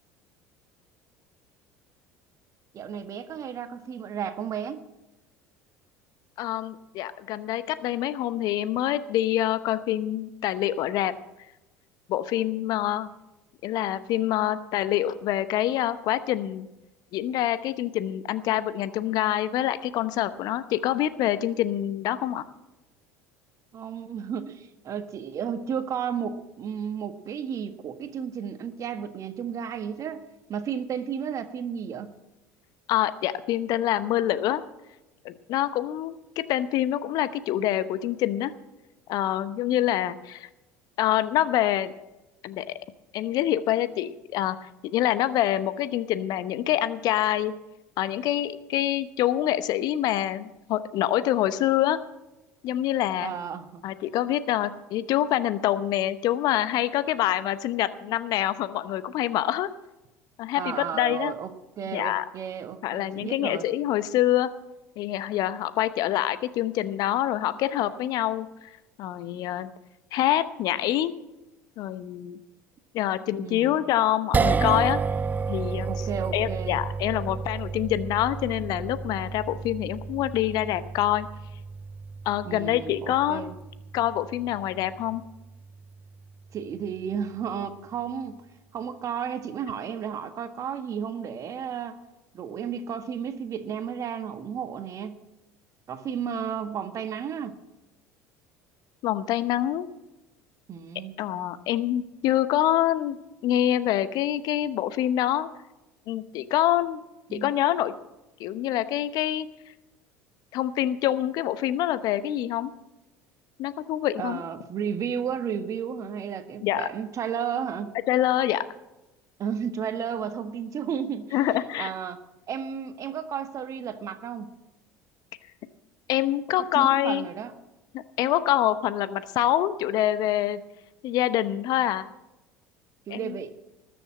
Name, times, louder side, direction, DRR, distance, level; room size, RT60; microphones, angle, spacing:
voice 1, 2.7-4.8 23.7-30.2 30.5-32.1 53.2-53.9 60.6-61.5 61.8-63.7 73.4-73.8 75.5-76.8 82.5-83.5 86.5-88.4 88.7-92.0 92.3-95.2 95.9-97.6 100.7-101.1 107.3-107.5 114.2-117.9 119.4-121.3 121.8-122.2 122.5-124.5 126.7-127.5 133.1-133.5, right 7 dB, 40° right, 9 dB, 1.6 m, -33 dB
voice 2, 6.4-11.1 12.1-13.1 13.6-16.7 17.1-22.4 32.9-34.6 35.2-38.5 39.1-40.5 41.0-41.9 42.4-42.8 43.1-47.5 48.0-52.0 52.6-53.3 53.8-59.7 60.4-61.3 61.9-62.2 62.8-64.5 65.0-69.7 70.1-71.1 71.8-72.4 72.9-75.0 75.5-76.1 76.3-81.3 82.2-83.5 83.9-85.2 99.0-99.9 101.2-103.2 103.4-105.5 106.1-107.0 107.3-108.0 108.4-109.5 110.5-112.7 113.6-114.4 116.6-116.9 118.1-118.6 121.3-121.9 126.1-127.3 127.9-130.6 131.0-132.1 133.1-133.4, left 13 dB, 55° left, 13 dB, 0.9 m, -26 dB
sound 1, 74.3-86.6, right 5 dB, 20° right, 0.5 m, -31 dB
20.0 x 7.0 x 7.4 m, 0.98 s
figure-of-eight pair, 65°, 8 cm